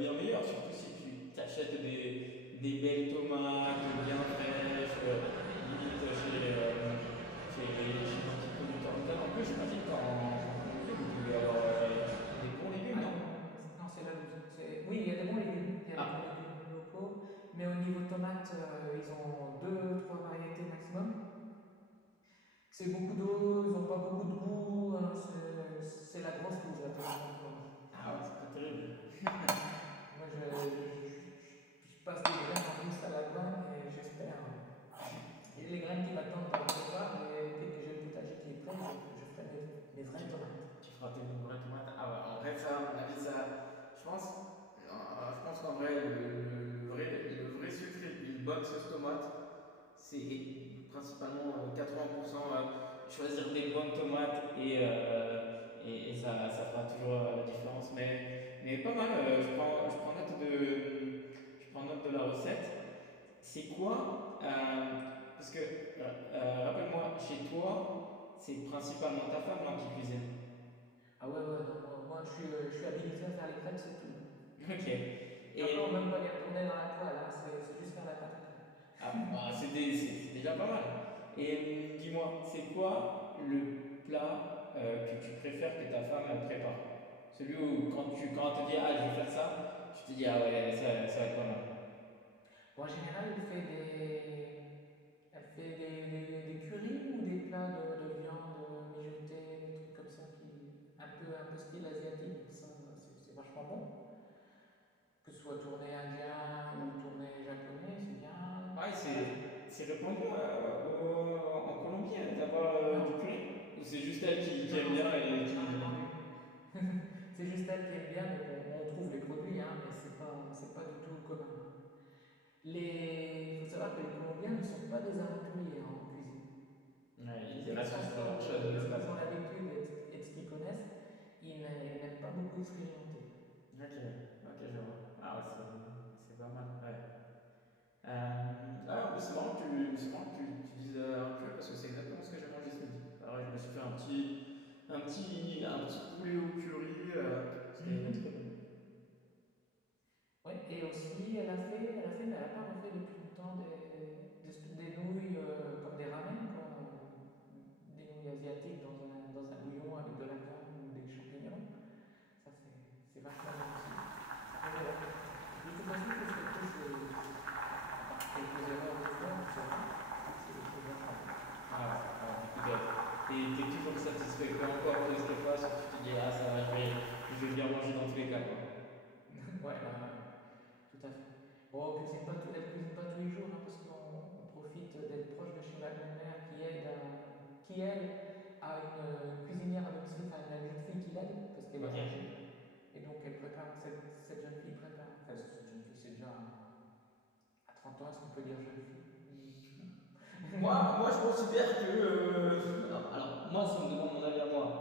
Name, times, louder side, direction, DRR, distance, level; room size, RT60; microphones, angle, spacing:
voice 1, 0.0-7.1 7.5-13.2 15.9-16.1 27.9-29.9 34.9-35.6 40.2-40.3 40.8-43.7 44.0-49.4 50.0-61.4 61.7-62.9 63.4-65.1 65.4-68.0 68.4-70.4 74.6-76.0 79.0-83.8 84.0-86.9 87.3-91.7 108.7-109.3 109.7-113.5 113.7-116.0 127.2-129.1 133.7-136.0 136.3-137.1 138.0-144.3 144.9-147.6 147.9-148.5 171.7-173.0 173.3-178.7 191.8-192.1 200.6-204.8, equal, 55° left, -4 dB, 0.9 m, -38 dB
sound 1, 3.6-12.4, right 1 dB, 45° right, 1.1 m, -43 dB
voice 2, 12.9-21.2 22.2-27.7 28.0-28.1 29.0-29.1 29.5-29.8 30.1-31.6 31.8-34.7 35.6-40.6 71.2-74.3 75.6-79.6 92.4-94.7 95.3-103.9 104.4-104.6 105.2-108.7 109.0-109.3 112.8-113.2 114.7-116.1 116.7-122.3 122.6-126.5 127.6-133.4 147.8-148.3 150.4-161.6 162.1-164.0 164.4-167.4 168.0-171.3 179.3-180.2 180.5-181.2 181.7-192.3 192.9-196.7 197.7-199.9 200.1-200.9, equal, 20° left, -5 dB, 1.4 m, -43 dB
sound 2, 26.9-27.3 29.3-29.8 30.4-30.8 32.1-32.8 34.9-35.3 36.5-37.0 38.7-39.1, right 2 dB, 15° right, 0.4 m, -40 dB
sound 3, 163.3-177.5, right 2 dB, 90° right, 1.0 m, -44 dB
13.5 x 5.4 x 2.8 m, 2.6 s
head